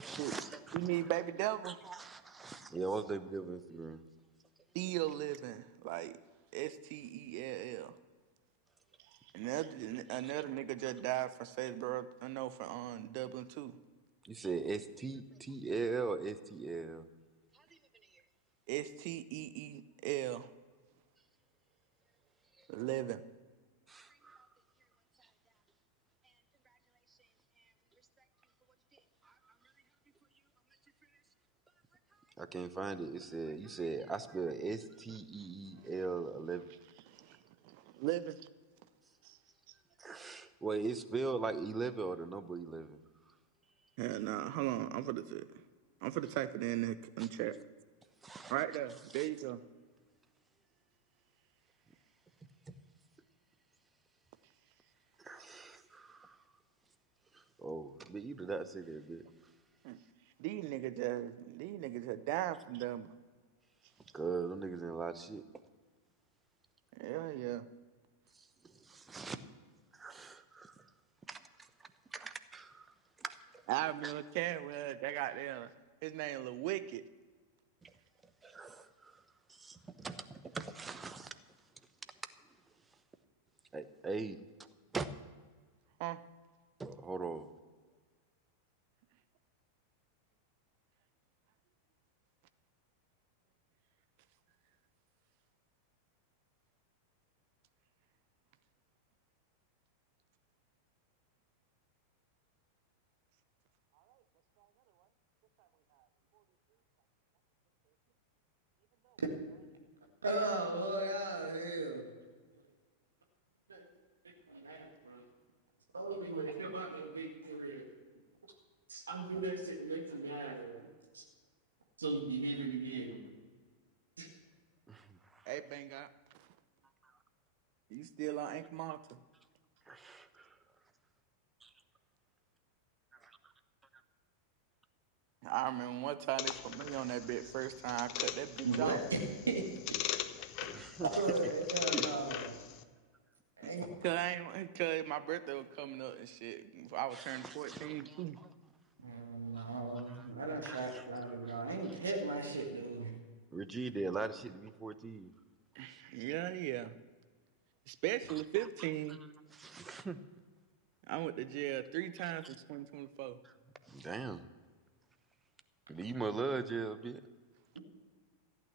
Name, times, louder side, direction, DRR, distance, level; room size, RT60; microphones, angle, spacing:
voice 1, 0.0-1.0 1.6-4.0 10.1-10.2 14.2-17.1 17.5-17.7 18.1-18.2 22.6-22.7 23.9-24.5 25.2-25.3 28.9-29.5 32.4-36.6 40.0-43.0 47.2-47.3 48.2-48.5 49.1-49.3 52.7-52.8 55.2-56.4 57.3-59.2 64.1-65.4 68.3-69.4 69.9-70.9 71.3-73.3 74.0-74.1 77.8-77.9 78.4-79.2 79.5-81.4 83.7-84.4 84.9-85.1 86.8-87.5 124.9-125.5 127.0-127.1 129.9-130.6 131.6-131.7 133.2-133.5 136.5-136.6 137.1-137.2 140.7-141.2 141.9-142.1 147.1-148.5 149.5-149.7 149.9-150.3 150.6-151.1 151.4-151.5 153.5-155.3 155.9-156.0 159.5-160.2 163.4-163.5 163.9-164.4 165.9-167.2, right 4 dB, 15° right, 10 dB, 0.9 m, -41 dB
voice 2, 0.7-1.8 4.7-6.2 6.5-8.0 9.3-13.8 18.7-20.5 22.7-23.2 37.1-37.4 37.6-38.4 39.2-39.4 44.0-45.5 46.0-47.5 48.5-49.6 59.8-60.0 60.4-63.1 66.9-67.6 73.7-75.7 76.0-77.0 86.0-86.2 125.5-126.1 126.4-126.5 127.9-129.2 135.4-139.0 140.7-140.8 143.6-143.7 144.0-148.4 155.7-156.9 157.9-159.2 161.1-163.4, right 14 dB, 45° right, 13 dB, 0.7 m, -38 dB
voice 3, 110.2-112.1 113.7-113.9 114.2-115.2 115.9-117.9 118.9-121.2 122.0-123.2 124.2-124.3 138.6-140.2 141.2-142.5 143.6-143.8 149.0-153.1, right 3 dB, 70° right, 3 dB, 1.8 m, -37 dB
sound 1, 136.4-142.8, left 12 dB, 40° left, 0.7 m, -41 dB
15.0 x 8.9 x 7.5 m, 1.4 s
figure-of-eight pair, 90°, 0 cm